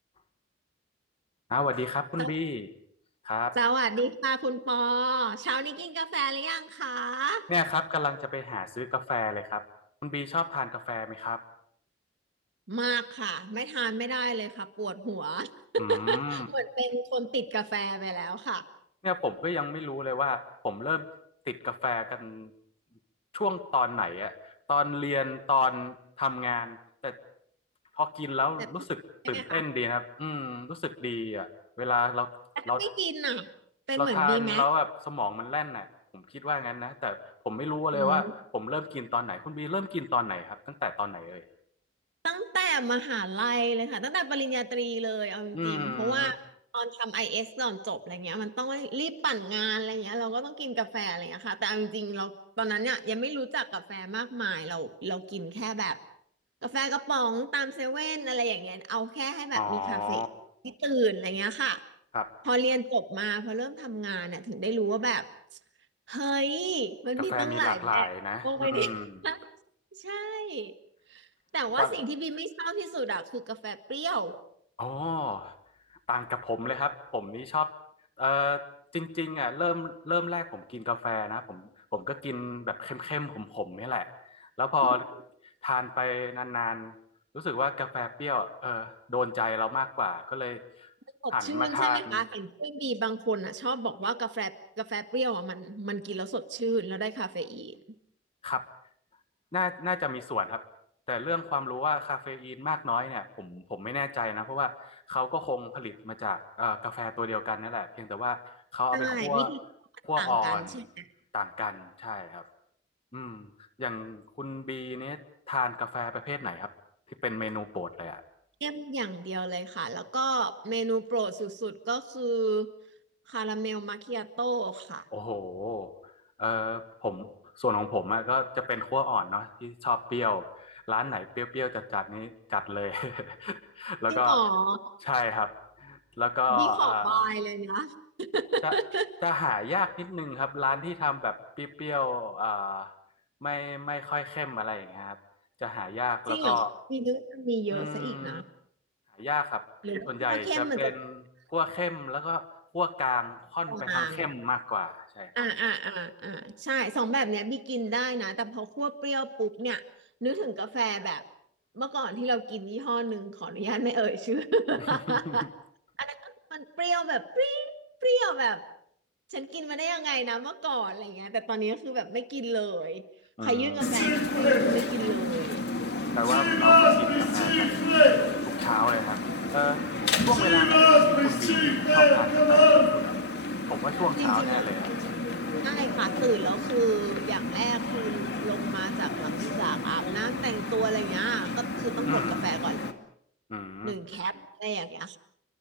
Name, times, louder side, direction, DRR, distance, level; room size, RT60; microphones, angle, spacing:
voice 1, 1.5-2.7 3.2-3.6 7.5-9.6 10.0-11.4 15.8-16.5 19.0-21.0 21.5-22.5 23.3-26.8 27.0-27.2 27.9-29.0 29.3-31.5 31.8-32.3 32.7-32.8 34.0-35.9 36.1-37.2 37.4-38.3 38.5-41.4 45.5-46.3 59.5-60.3 62.1-62.3 67.2-69.1 71.8-71.9 74.8-75.5 76.1-77.7 78.2-78.6 78.9-84.1 84.4-85.0 85.6-86.9 87.3-90.9 91.3-92.2 98.4-98.7 99.5-100.6 101.1-108.4 108.7-109.5 110.0-110.8 111.3-112.5 113.1-113.5 113.8-115.2 115.5-116.7 117.2-118.2 125.1-126.1 126.4-127.3 127.5-134.4 135.0-137.2 138.6-138.8 139.2-142.9 143.4-145.2 145.6-146.7 147.7-148.4 149.2-149.6 150.1-151.2 151.5-152.4 152.7-155.3 165.1-165.4 173.4-173.8 175.8-177.9 178.4-179.8 180.2-183.1 183.7-185.4 192.1-192.5 193.5-194.2, left 4 dB, 35° left, 10 dB, 1.6 m, -30 dB
voice 2, 3.6-7.4 12.7-18.6 29.3-29.6 32.7-33.5 33.9-34.7 37.9-38.3 42.2-46.4 46.7-56.0 56.6-60.2 60.6-61.8 62.5-65.3 66.1-68.1 68.4-68.9 69.2-69.5 70.0-70.7 71.1-71.2 71.5-74.4 84.8-84.9 91.2-97.8 108.9-109.6 110.2-110.8 118.6-122.7 123.3-125.0 134.1-134.9 136.5-137.9 138.2-139.1 146.3-146.6 146.9-148.4 149.8-150.9 153.7-154.3 155.4-159.8 160.2-161.2 161.7-165.5 166.0-167.7 168.0-168.6 169.3-173.0 173.4-175.7 184.2-184.6 185.6-192.8 193.8-195.2, right 3 dB, 90° right, 10 dB, 1.8 m, -30 dB
sound 1, 173.8-192.9, left 2 dB, 65° left, 2.4 m, -25 dB
29.5 x 24.0 x 5.3 m, 0.66 s
head